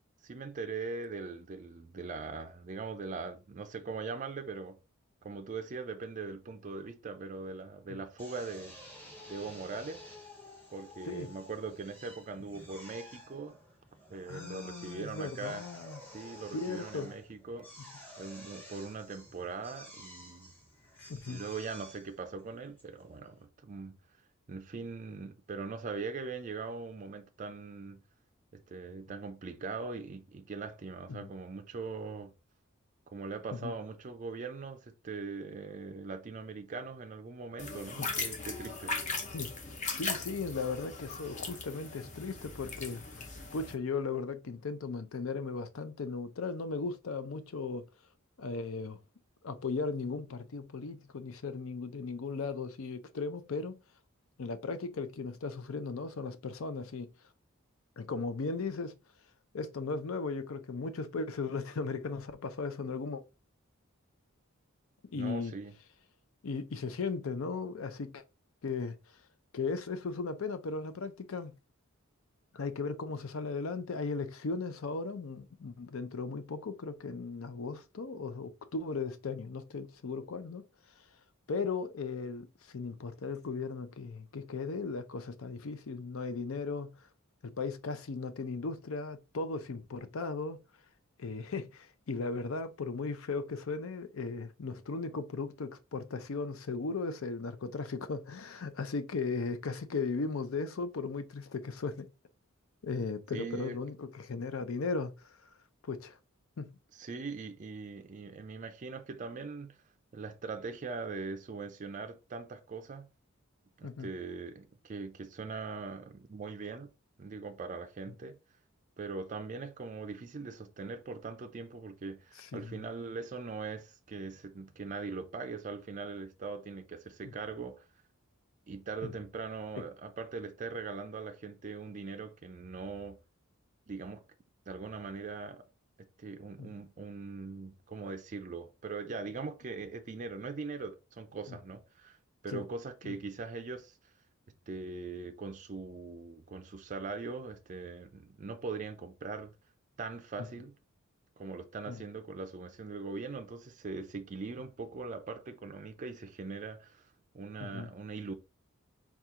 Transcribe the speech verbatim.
Sí me enteré del, del- de la, digamos, de la, no sé cómo llamarle, pero como tú decías, depende del punto de vista, pero de la, de la fuga de, de Evo Morales, porque Sí. me acuerdo que en esa época anduvo por México, eh, lo Ah, es recibieron acá, verdad. sí, lo recibieron en Cierto. México en un- por una temporada y, y luego ya no sé qué pasó con él, pero bueno, esto, mm, en fin, pero no sabía que habían llegado a un momento tan este, tan complicado y, y qué lástima, o sea, como mucho, como le ha pasado a muchos gobiernos este, eh, latinoamericanos en algún momento, ¿no? Qué, qué triste. Sí, sí, sí, la verdad que eso justamente es triste porque, pucha, yo la verdad que intento mantenerme bastante neutral, no me gusta mucho eh, apoyar ningún partido político ni ser ningún, de ningún lado así extremo, pero en la práctica el quien está sufriendo, ¿no? Son las personas y, y como bien dices, esto no es nuevo, yo creo que en muchos países latinoamericanos ha pasado eso en algún momento No, y, sí, y, y se siente, ¿no? Así que, que, que es, eso es una pena, pero en la práctica... Hay que ver cómo se sale adelante. Hay elecciones ahora, mm, mm, dentro de muy poco, creo que en agosto o octubre de este año, no estoy seguro cuál, ¿no? Pero eh, sin importar el gobierno que, que quede, la cosa está difícil, no hay dinero, el país casi no tiene industria, todo es importado. eh, y la verdad, por muy feo que suene, eh, nuestro único producto de exportación seguro es el narcotráfico. Así que casi que vivimos de eso, por muy triste que suene. Eh, pero, pero es lo sí, único que genera dinero, pucha. sí, y, y, y me imagino que también la estrategia de subvencionar tantas cosas, Ujú, este, que, que suena muy bien, digo, para la gente, pero también es como difícil de sostener por tanto tiempo porque al sí, final eso no es que, se- que nadie lo pague, o sea, al final el Estado tiene que hacerse cargo y tarde o ujú, temprano, sí, aparte le está regalando a la gente un dinero que no, digamos, que de alguna manera, este, un, ujú, un, un- ¿cómo decirlo? Pero ya, digamos que es dinero, no es dinero, son ujú, cosas, ¿no? Pero sí, cosas que ujú, quizás ellos este, con su, con su salario este, no podrían comprar tan ujú, fácil como lo están ujú, haciendo con la subvención del gobierno. Entonces se, se equilibra un poco la parte económica y se genera una, ujú, una ilusión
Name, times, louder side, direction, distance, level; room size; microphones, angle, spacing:
voice 1, 0.2-4.8 5.2-8.7 9.3-10.0 10.7-13.6 14.1-15.7 16.1-17.7 18.2-20.5 21.3-24.0 24.5-28.0 28.5-32.3 33.1-38.9 65.1-65.7 103.3-103.8 106.9-109.8 110.1-113.1 113.8-116.9 117.2-118.4 119.0-127.8 128.7-133.2 133.9-134.2 134.7-135.7 136.2-142.2 142.4-143.9 144.7-149.5 150.0-150.7 151.4-157.1 157.3-158.3, right 4 dB, 35° right, 0.4 m, -41 dB
Drill, 8.2-23.5, left 1 dB, 10° left, 1.0 m, -52 dB
voice 2, 14.3-16.0 16.5-17.1 17.8-17.9 21.0-21.4 31.1-31.3 33.6-33.7 38.0-38.1 39.3-47.9 48.4-49.0 49.4-53.8 54.4-57.1 58.0-58.9 59.5-63.2 65.1-65.5 66.4-68.2 68.6-68.9 69.5-71.6 72.5-80.6 81.5-86.9 87.4-90.6 91.2-102.1 102.8-105.4 105.8-106.2 106.6-106.7 113.8-114.1 122.4-122.8 127.2-127.3 129.0-129.1 136.6-136.7 141.5-141.6 142.5-142.6 143.0-143.1 151.9-152.0 157.6-157.9, left 4 dB, 70° left, 0.5 m, -37 dB
sound 1, 37.6-43.7, left 3 dB, 35° left, 0.7 m, -38 dB
4.3 x 2.3 x 3.6 m
head